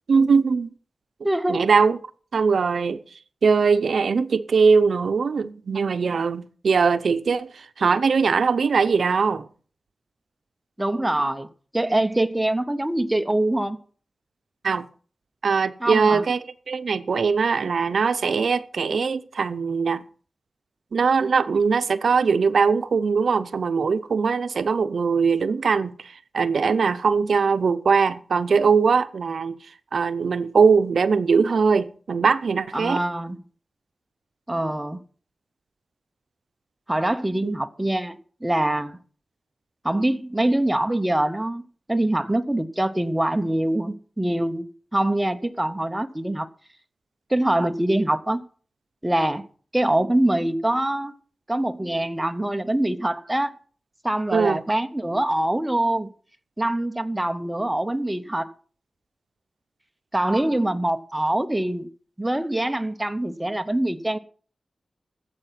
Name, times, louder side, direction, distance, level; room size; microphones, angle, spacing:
voice 1, 0.1-0.7 1.5-2.0 2.3-3.0 3.4-9.5 14.6-14.9 15.4-16.4 16.7-20.0 20.9-29.6 29.9-33.0 37.4-37.5 54.3-54.6, right 5 dB, 80° right, 0.6 m, -21 dB
voice 2, 1.2-1.7 10.8-11.5 11.7-13.8 15.8-16.2 32.7-33.4 34.5-35.0 36.9-39.0 39.8-46.5 47.3-48.4 49.0-49.5 49.7-51.1 51.5-53.5 54.0-56.1 56.6-58.5 60.1-61.9 62.2-64.2, right 1 dB, 10° right, 0.7 m, -24 dB
14.0 x 7.9 x 5.8 m
wide cardioid pair, 130°, 0 cm